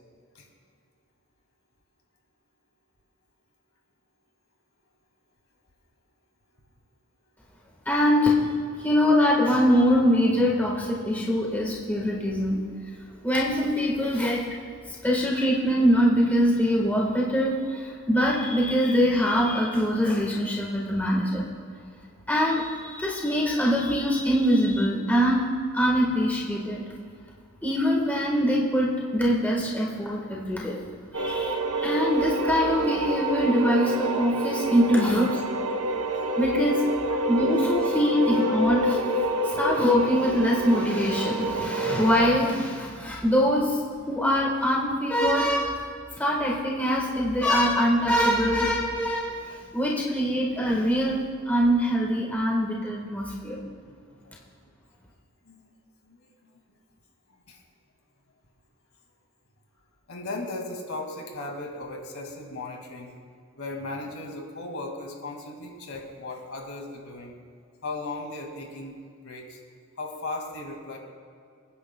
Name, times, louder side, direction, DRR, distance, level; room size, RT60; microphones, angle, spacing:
voice 1, 7.8-8.4 8.8-12.6 13.2-14.5 14.9-21.4 22.3-25.5 25.7-26.8 27.6-30.8 31.1-35.4 36.4-36.9 37.3-39.0 39.4-45.9 46.2-53.6, equal, 10° left, -4 dB, 1.4 m, -23 dB
sound 1, 31.1-42.3, right 1 dB, 75° right, 0.9 m, -27 dB
voice 2, 53.6-54.3 55.4-55.6 56.0-56.5 57.5-57.6 60.1-63.1 63.6-67.4 67.8-69.0 69.2-69.6 70.0-71.0, left 2 dB, 65° left, 1 dB, 2.1 m, -37 dB
26.5 x 9.9 x 2.2 m, 2.2 s
head